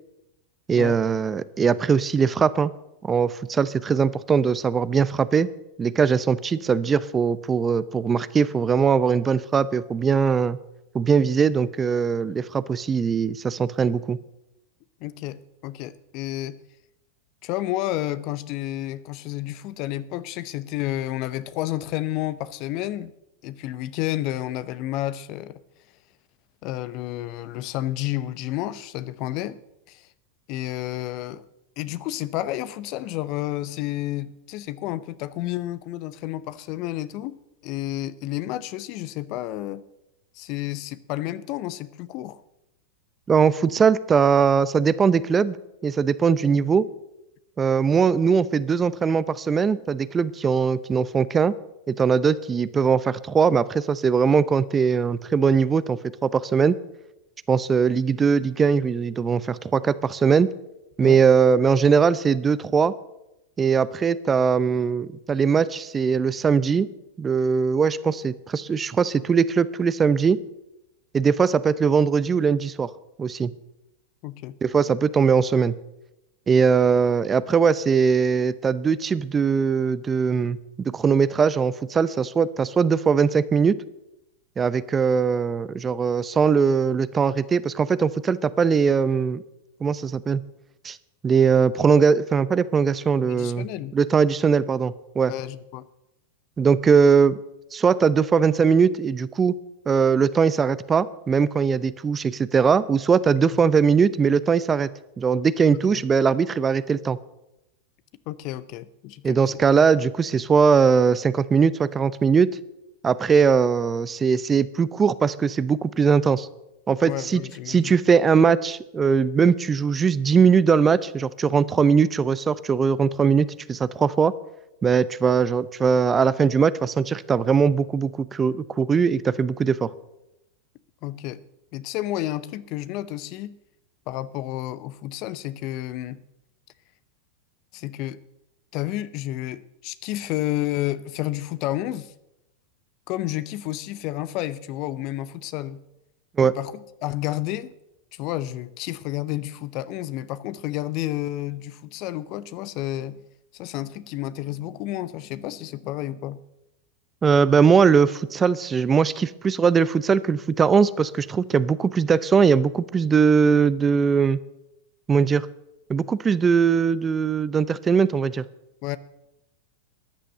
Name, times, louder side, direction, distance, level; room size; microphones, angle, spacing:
voice 1, 0.7-2.7 3.1-5.5 5.8-10.6 10.9-14.2 43.3-45.6 45.8-46.9 47.6-51.5 51.9-56.8 57.5-60.5 61.0-62.9 63.6-66.9 67.2-70.4 71.1-72.9 73.2-73.5 74.6-75.7 76.5-83.8 84.6-89.4 89.8-90.4 90.8-91.0 91.2-93.7 93.9-95.3 96.6-97.4 97.7-99.6 99.9-104.9 105.2-107.2 109.2-112.6 113.0-116.5 116.9-117.4 117.7-124.3 124.8-129.9 146.4-146.5 157.2-164.4 165.1-165.5 165.9-168.4, right 6 dB, 20° right, 0.7 m, -20 dB
voice 2, 15.0-16.6 17.4-23.1 23.4-25.6 26.6-29.6 29.9-30.1 30.5-31.4 31.8-39.8 40.4-42.4 61.0-61.2 74.2-74.6 93.2-94.0 95.3-95.9 103.5-103.6 105.7-106.0 108.3-109.6 117.0-118.0 131.0-131.4 131.7-133.5 134.1-136.2 137.7-138.2 138.7-142.1 143.1-145.9 146.4-147.7 148.1-153.2 153.5-156.4 168.8-169.0, left 15 dB, 50° left, 0.7 m, -31 dB
14.0 x 10.0 x 6.8 m
hypercardioid pair, 95°, 0 cm